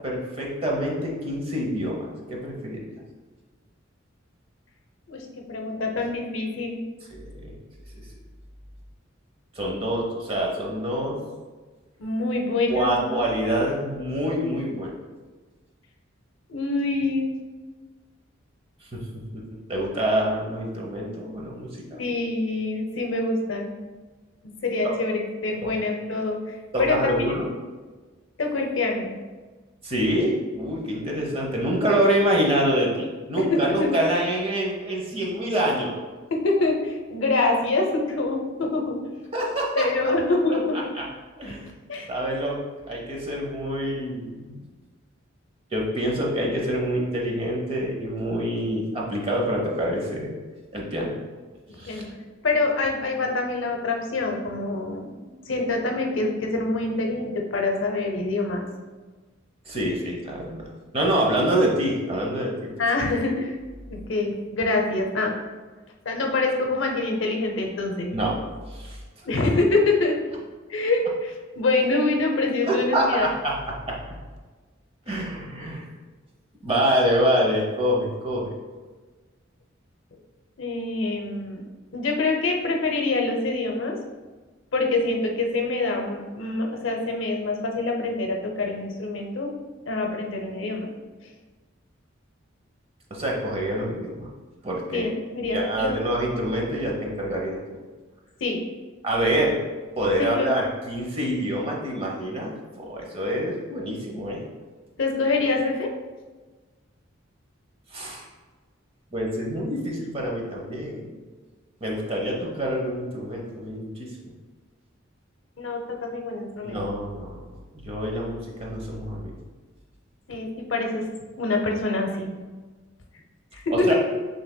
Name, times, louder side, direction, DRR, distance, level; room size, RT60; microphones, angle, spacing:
voice 1, 0.0-2.9 7.1-7.5 9.5-11.2 12.7-14.9 18.9-19.4 19.7-22.0 25.6-25.7 26.7-27.5 29.8-35.9 39.3-40.1 40.9-41.0 41.4-41.7 42.1-42.6 42.8-44.7 45.7-50.3 50.7-51.2 51.8-52.0 59.7-62.7 68.1-68.4 68.7-69.0 72.7-74.0 75.1-75.9 76.6-78.5 93.1-94.3 94.6-95.1 95.4-97.6 99.0-99.5 100.0-104.5 107.9-108.2 109.1-111.1 111.8-114.3 116.6-119.4 123.7-123.9, equal, 30° right, -2 dB, 0.8 m, -26 dB
voice 2, 5.5-6.8 12.0-13.0 16.5-17.3 22.0-23.7 24.4-27.2 28.4-29.1 33.5-33.9 36.3-39.1 39.8-40.9 41.9-42.1 51.8-52.1 52.4-58.6 62.8-63.6 63.9-65.3 66.1-68.1 69.2-70.1 70.7-73.3 80.6-81.6 81.9-83.9 84.7-89.5 89.9-90.9 94.9-95.9 98.4-98.6 100.2-100.5 105.0-105.9 115.6-116.8 120.3-121.0 121.4-122.3 123.5-123.9, left 3 dB, 75° left, 2 dB, 0.6 m, -25 dB
6.2 x 3.3 x 2.2 m, 1.3 s
head